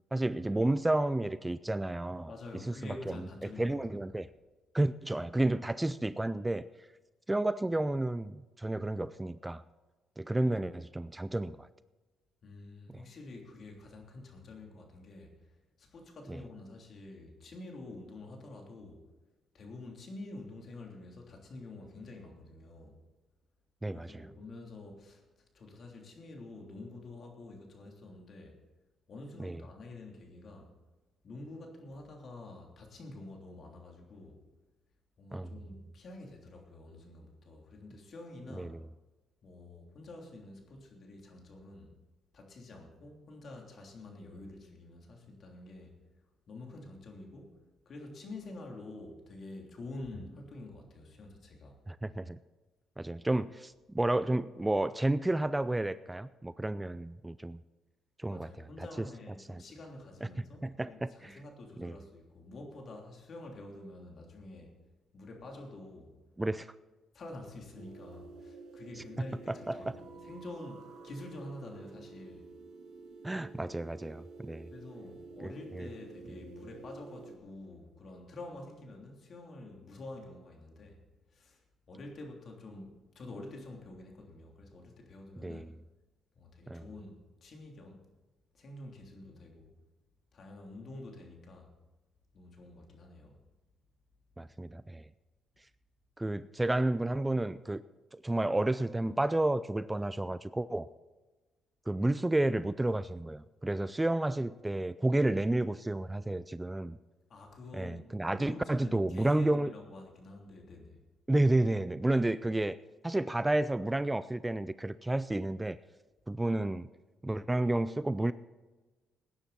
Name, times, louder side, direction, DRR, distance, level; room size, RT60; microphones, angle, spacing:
voice 1, 0.1-2.3 2.7-2.8 3.1-3.2 3.4-4.3 4.7-6.7 7.3-9.6 10.2-11.7 12.9-13.0 16.3-16.4 23.8-24.3 29.4-29.6 35.3-35.5 38.5-38.8 51.9-52.4 53.0-57.6 58.2-59.1 59.5-59.6 60.6-61.4 61.8-61.9 66.4-66.7 69.5-69.8 73.2-74.7 75.4-75.9 85.4-85.7 86.7-86.8 94.4-95.0 96.2-97.8 98.1-100.9 101.9-107.0 107.7-109.7 111.3-112.8 113.0-115.8 116.3-116.9 117.2-118.3, right 1 dB, 10° right, 15 dB, 0.4 m, -31 dB
voice 2, 2.3-3.8 12.4-15.5 15.8-19.0 19.5-23.0 23.9-25.2 25.5-28.6 29.1-30.7 31.2-34.4 35.2-38.7 39.4-41.9 42.3-45.9 46.5-47.6 47.8-51.8 58.3-64.7 65.1-66.1 67.1-72.5 74.7-81.0 81.3-81.6 81.9-85.6 86.4-87.1 87.4-88.0 88.5-89.7 90.3-91.7 92.3-93.4 107.3-111.0, left 2 dB, 55° left, 1 dB, 3.3 m, -48 dB
sound 1, 67.7-77.4, right 4 dB, 85° right, 2.1 m, -50 dB
19.0 x 9.9 x 4.3 m, 1.2 s
cardioid pair, 90°, 0 cm